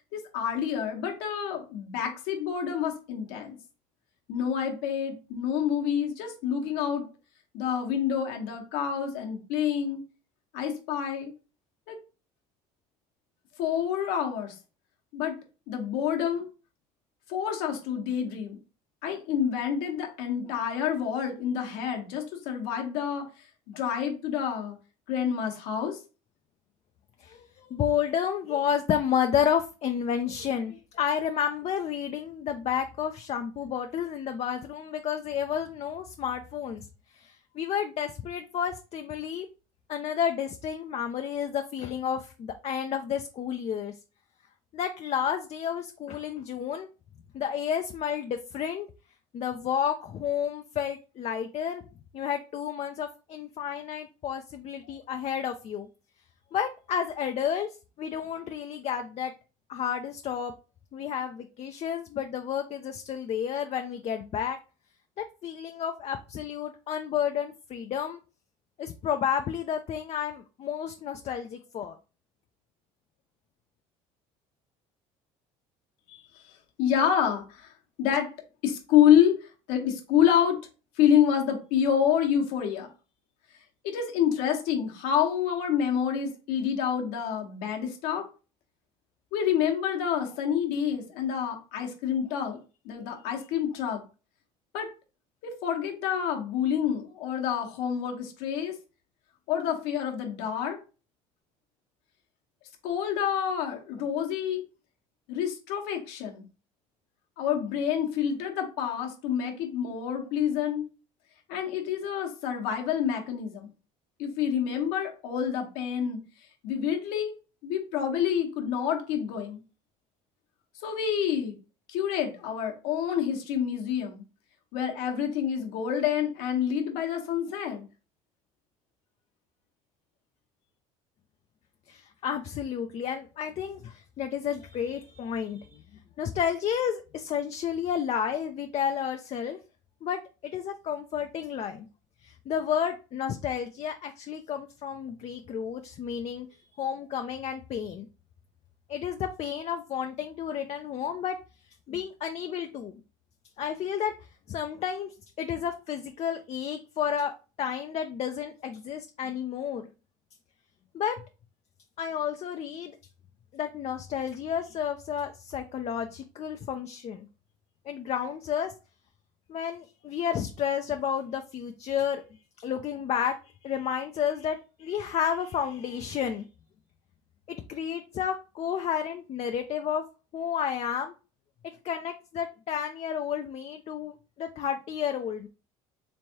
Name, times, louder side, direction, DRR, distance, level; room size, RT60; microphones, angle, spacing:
voice 1, 0.1-3.6 4.3-7.0 7.5-10.0 10.5-11.3 11.9-12.0 13.6-14.6 15.1-15.4 15.7-16.5 17.3-18.6 19.0-23.3 23.7-24.7 25.1-26.0 76.1-76.2 76.8-77.7 78.0-78.3 78.6-80.6 81.0-82.9 83.8-88.3 89.3-92.6 92.8-94.0 94.7-94.9 95.4-98.7 99.5-100.8 102.8-104.6 105.3-106.5 107.4-110.8 111.5-113.7 114.2-116.2 116.6-117.3 117.6-119.6 120.8-121.6 121.9-124.2 124.7-127.9, left 9 dB, 75° left, 2 dB, 1.0 m, -28 dB
voice 2, 27.2-36.9 37.1-39.5 39.9-43.9 44.7-46.9 47.3-48.9 49.3-51.8 52.1-55.9 56.5-59.3 59.7-60.5 60.9-64.6 65.2-68.2 68.8-72.0 131.9-139.6 140.0-141.9 142.2-148.1 148.9-151.4 151.9-152.9 153.6-154.1 154.5-157.3 157.6-159.9 160.9-161.2 162.0-163.0 163.5-167.3 167.9-168.7 169.5-172.2 172.6-173.4 173.6-176.5 177.5-180.0 180.3-181.1 181.8-185.5, left 8 dB, 45° left, 6 dB, 0.4 m, -31 dB
3.4 x 3.1 x 2.8 m, 0.32 s
supercardioid pair, 80°, 16 cm